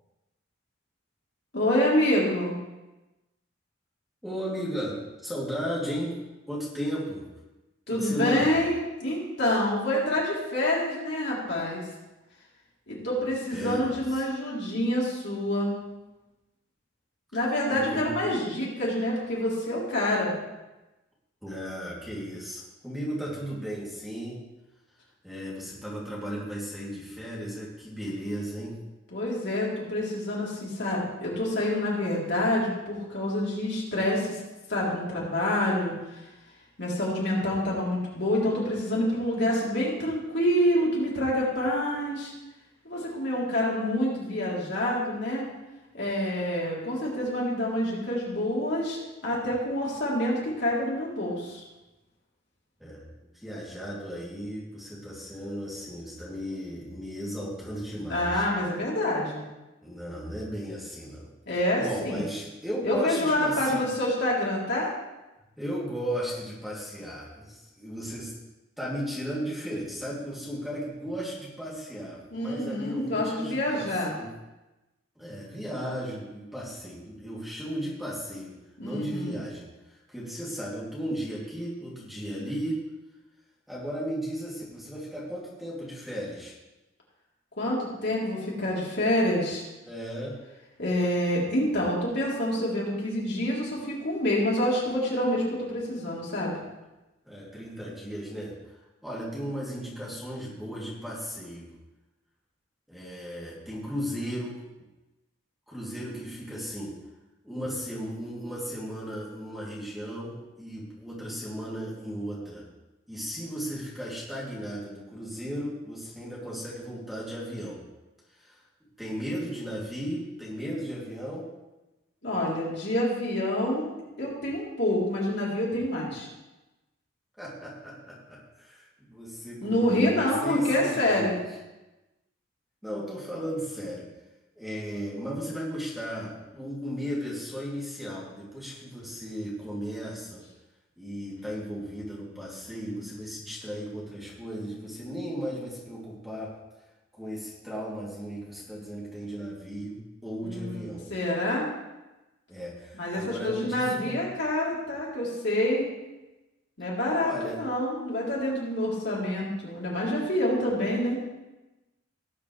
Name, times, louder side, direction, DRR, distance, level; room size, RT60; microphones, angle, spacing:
voice 1, 1.5-2.5 7.9-11.8 12.9-15.7 17.3-20.3 29.1-34.4 34.7-35.9 36.8-42.3 42.9-45.4 45.9-51.6 58.1-59.4 61.5-62.2 62.8-64.9 72.3-74.1 78.8-79.4 87.6-89.6 90.8-96.6 122.2-123.9 124.2-126.3 129.6-131.4 150.4-151.6 153.0-155.9 156.8-161.2, left 1 dB, 60° left, -5 dB, 3.5 m, -27 dB
voice 2, 4.2-6.1 6.5-7.3 7.9-8.6 13.5-14.2 17.7-18.1 21.4-24.4 25.2-28.8 52.8-53.1 53.4-58.7 59.8-61.3 61.8-63.8 65.6-68.3 68.8-74.3 75.2-82.8 83.7-86.5 89.8-90.4 97.2-101.7 102.9-104.6 105.7-107.0 107.4-112.6 113.1-117.8 118.3-118.6 119.0-121.5 127.4-131.4 132.8-134.1 134.5-140.4 141.0-146.5 147.1-151.1 152.5-154.2 157.2-157.6, equal, ahead, -7 dB, 2.9 m, -35 dB
18.0 x 8.5 x 3.3 m, 1.0 s
head